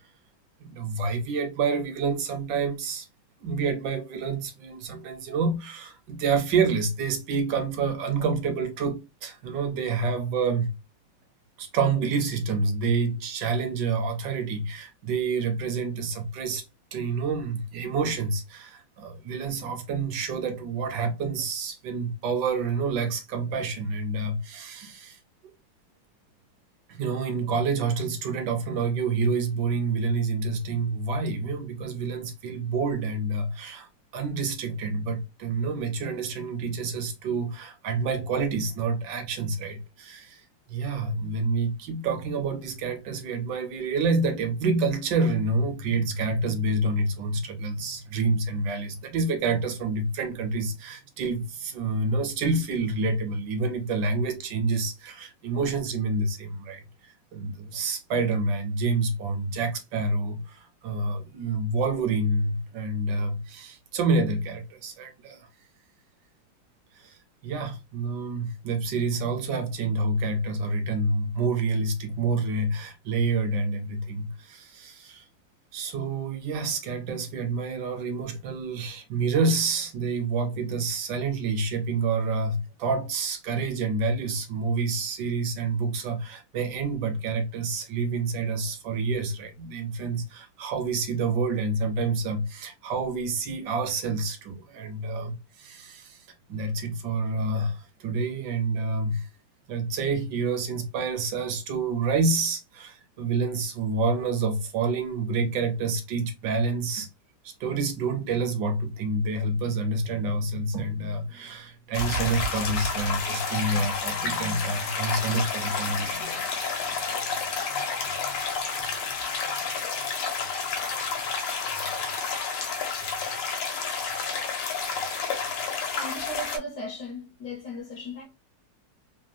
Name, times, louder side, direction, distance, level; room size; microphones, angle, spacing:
voice 1, 0.6-3.1 3.4-10.7 11.6-16.6 16.9-25.5 26.9-65.5 66.9-75.2 75.7-99.3 99.7-107.1 107.4-118.4 121.8-121.9, right 3 dB, 75° right, 1.1 m, -28 dB
sound 1, 111.9-126.6, left 5 dB, 85° left, 1.5 m, -30 dB
voice 2, 125.9-128.2, equal, 65° left, 1.0 m, -36 dB
3.4 x 2.1 x 2.4 m
omnidirectional pair, 2.0 m